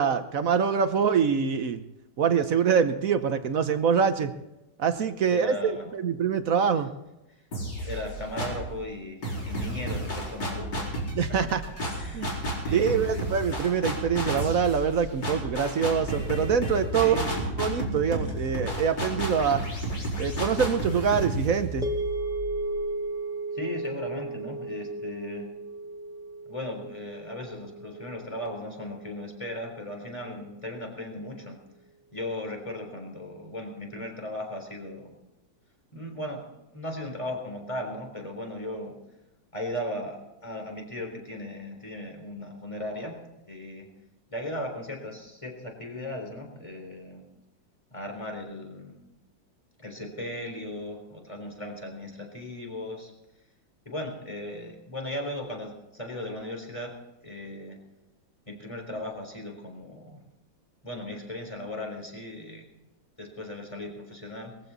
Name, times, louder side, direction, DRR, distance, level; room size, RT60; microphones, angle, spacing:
voice 1, 0.0-1.8 2.2-4.3 4.8-6.9 11.1-11.6 12.1-12.3 12.7-17.3 17.6-19.7 20.2-21.9, right 7 dB, 55° right, 10 dB, 1.1 m, -25 dB
voice 2, 5.3-5.9 7.8-11.1 11.9-12.3 12.6-13.3 17.0-17.4 23.5-25.5 26.5-31.6 32.1-35.1 35.9-36.4 36.7-38.9 39.5-43.2 43.5-43.9 44.3-47.2 47.9-49.0 49.8-53.1 53.9-56.9 57.2-57.8 58.5-60.3 60.8-62.6 63.2-64.5, left 1 dB, 15° left, 2 dB, 3.8 m, -37 dB
sound 1, 7.5-8.7 9.2-22.9, equal, 70° left, 5.1 m, -32 dB
sound 2, 21.8-30.1, right 2 dB, 5° right, 1.1 m, -35 dB
20.0 x 15.0 x 4.1 m, 0.94 s
omnidirectional pair, 2.0 m